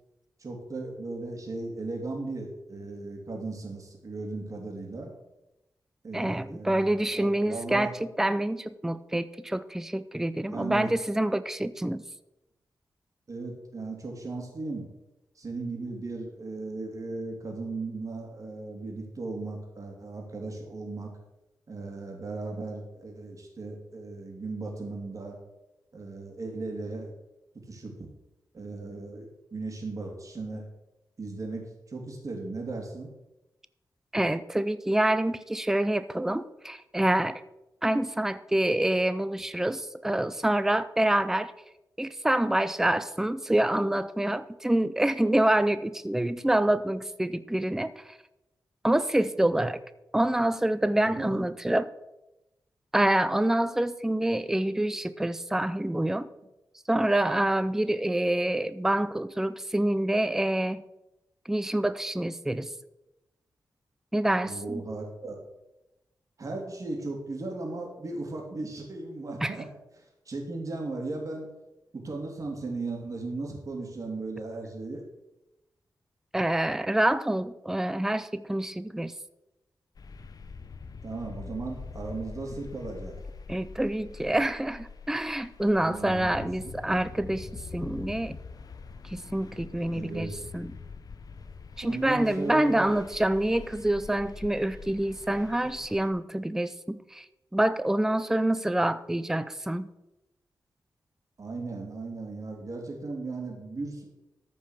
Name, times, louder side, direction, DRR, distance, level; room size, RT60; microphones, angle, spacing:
voice 1, 0.4-5.1 6.0-7.9 10.5-10.9 13.3-14.8 15.4-21.1 21.7-25.4 25.9-27.1 27.7-27.9 28.5-30.6 31.2-33.1 51.0-51.3 64.4-65.4 66.4-69.6 70.3-71.5 71.9-75.0 81.0-83.2 85.7-86.5 89.9-90.3 91.8-92.9 101.4-104.0, right 3 dB, 45° right, 1 dB, 2.9 m, -36 dB
voice 2, 6.1-12.0 34.1-37.4 37.8-41.5 42.0-48.2 48.8-49.8 50.1-51.9 52.9-56.3 56.9-60.8 61.5-62.7 64.1-64.8 69.4-69.5 76.3-79.1 83.5-88.4 89.0-90.7 91.8-97.3 97.5-99.9, right 1 dB, 5° right, 13 dB, 0.5 m, -27 dB
sound 1, 79.9-96.1, left 4 dB, 55° left, 0.9 m, -44 dB
13.5 x 5.4 x 6.5 m, 0.93 s
wide cardioid pair, 110°, 8 cm